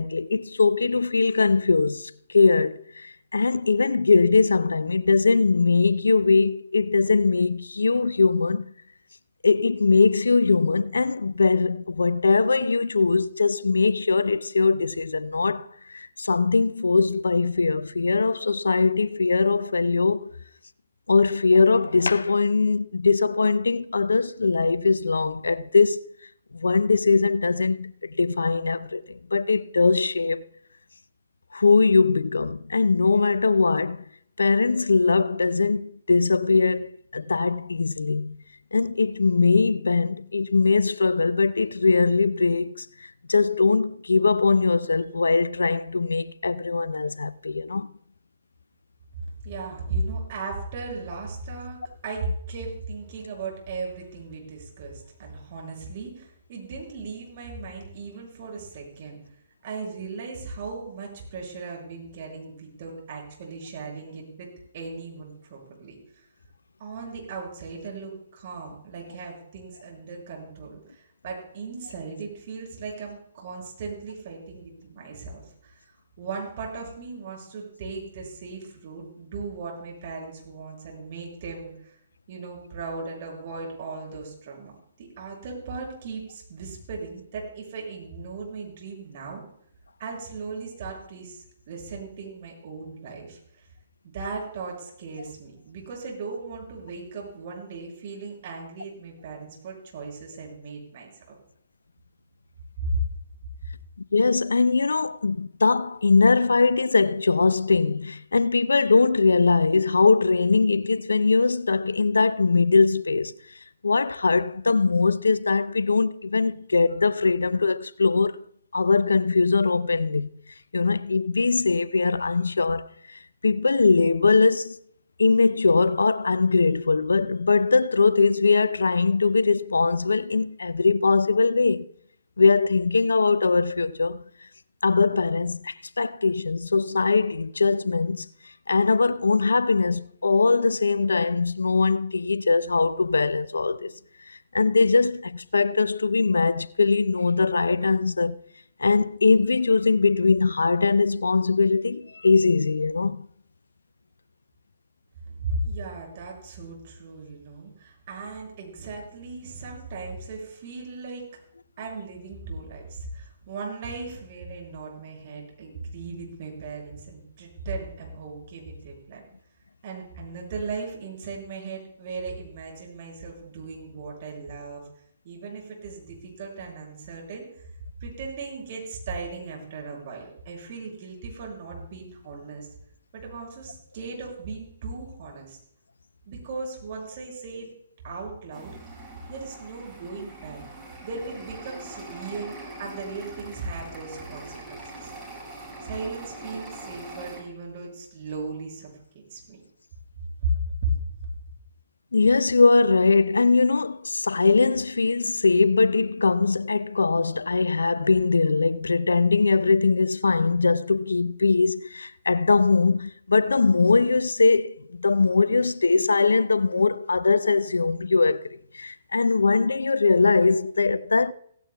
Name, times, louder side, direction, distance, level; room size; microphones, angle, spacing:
voice 1, 0.0-8.6 9.4-20.3 21.1-26.1 26.5-30.5 31.5-34.0 34.4-38.3 38.7-42.9 43.3-47.9 104.1-113.3 113.8-118.4 118.7-120.3 120.7-124.8 125.2-131.9 132.4-134.2 134.8-138.3 138.7-143.9 144.3-148.3 148.8-153.3 202.1-218.4 218.7-221.3, left 4 dB, 85° left, 0.4 m, -21 dB
voice 2, 49.4-59.2 59.6-64.5 64.7-66.0 66.8-75.8 76.2-81.9 82.3-84.7 85.0-89.4 90.0-93.4 94.1-101.4 102.9-103.0 155.3-161.2 161.8-169.2 169.8-174.8 175.2-177.4 178.0-182.7 183.1-185.6 186.3-187.7 188.0-188.7 189.3-190.6 191.0-195.1 195.8-199.6 200.4-200.5 200.8-200.9, right 3 dB, 50° right, 6.5 m, -36 dB
sound 1, 188.5-197.4, right 2 dB, 10° right, 5.8 m, -42 dB
16.5 x 15.5 x 2.3 m
hypercardioid pair, 135°, 0 cm